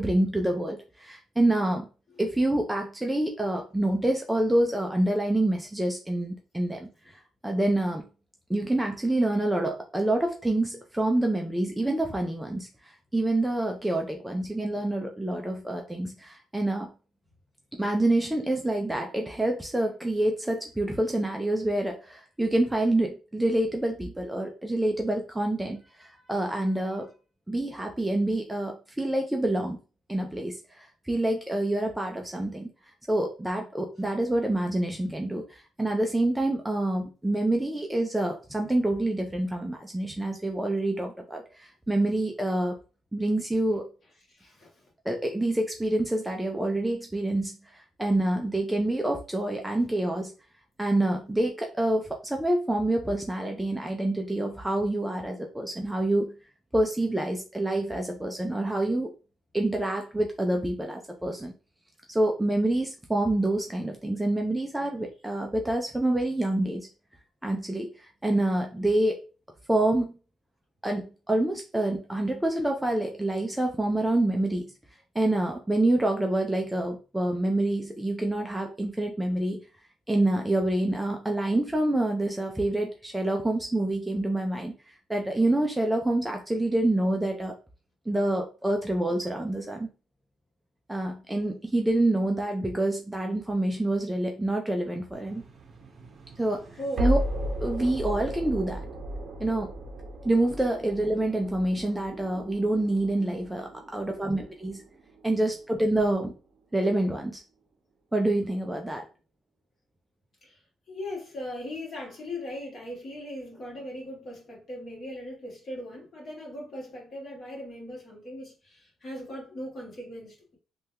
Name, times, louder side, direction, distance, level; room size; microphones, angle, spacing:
voice 1, 0.0-1.9 2.2-8.0 8.5-16.9 17.8-27.1 27.5-29.8 30.1-32.7 33.1-42.8 43.1-43.8 45.1-50.3 50.8-56.3 56.7-59.1 59.5-61.5 62.1-66.9 67.4-69.2 69.7-70.1 70.8-74.6 75.2-79.6 80.1-84.7 85.1-87.5 88.1-89.9 90.9-95.4 96.4-96.6 97.0-97.2 97.6-98.9 99.4-99.7 100.2-104.8 105.2-106.3 106.7-107.4 108.1-109.0, right 1 dB, 5° right, 0.3 m, -27 dB
voice 2, 44.3-44.8 96.8-97.1 110.4-120.6, left 1 dB, 40° left, 1.3 m, -39 dB
sound 1, 95.1-106.2, right 1 dB, 40° right, 0.6 m, -35 dB
3.2 x 2.2 x 2.7 m
cardioid pair, 160°, 0 cm